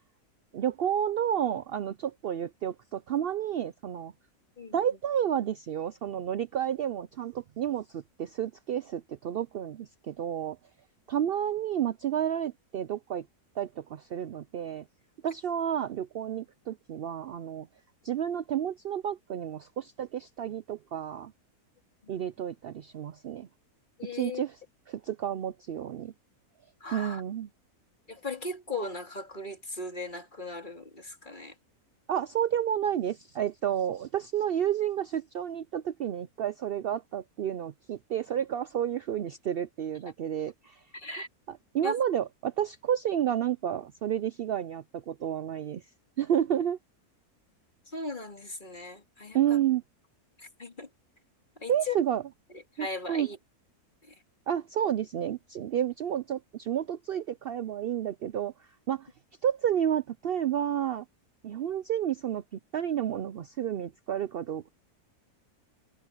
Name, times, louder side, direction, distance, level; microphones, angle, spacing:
voice 1, 0.5-4.1 4.7-10.6 11.1-13.3 13.6-14.8 15.2-17.7 18.0-21.3 22.1-23.5 24.1-24.5 24.9-26.1 26.9-27.5 32.1-40.8 41.5-45.8 46.2-46.8 49.3-49.8 51.7-52.2 52.8-53.3 54.5-59.1 59.4-61.0 61.4-62.4 62.7-64.7, right 10 dB, 75° right, 0.5 m, -30 dB
voice 2, 24.0-24.4 26.8-27.2 28.1-31.5 40.9-41.3 41.8-42.0 47.9-49.4 50.4-50.9 51.6-52.0 52.5-53.4 54.0-54.2, left 3 dB, 30° left, 3.1 m, -38 dB
omnidirectional pair, 1.6 m